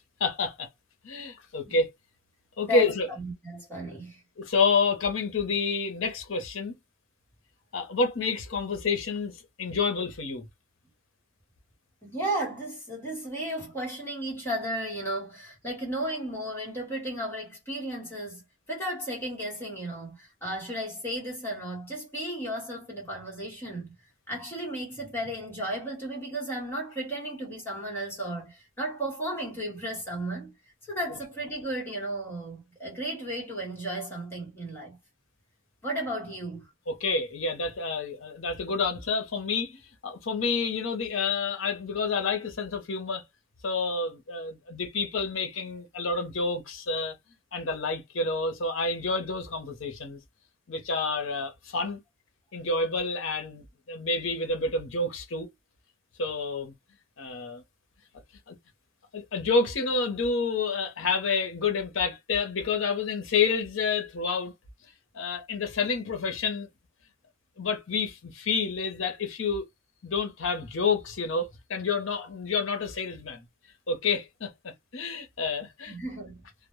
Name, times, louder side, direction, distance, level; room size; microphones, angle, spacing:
voice 1, 0.2-0.7 1.0-1.9 2.6-3.1 4.4-6.7 7.7-10.5 36.9-43.2 43.6-47.1 47.5-50.2 50.7-52.0 52.5-55.5 56.2-56.7 57.2-57.6 58.5-58.6 59.1-64.5 65.1-66.7 67.6-69.6 70.0-73.4 73.9-76.0, left 4 dB, 60° left, 0.7 m, -29 dB
voice 2, 2.6-4.2 12.0-23.9 24.3-30.5 30.8-35.0 35.8-36.7 75.9-76.4, right 1 dB, 10° left, 0.9 m, -34 dB
2.1 x 2.0 x 2.9 m
head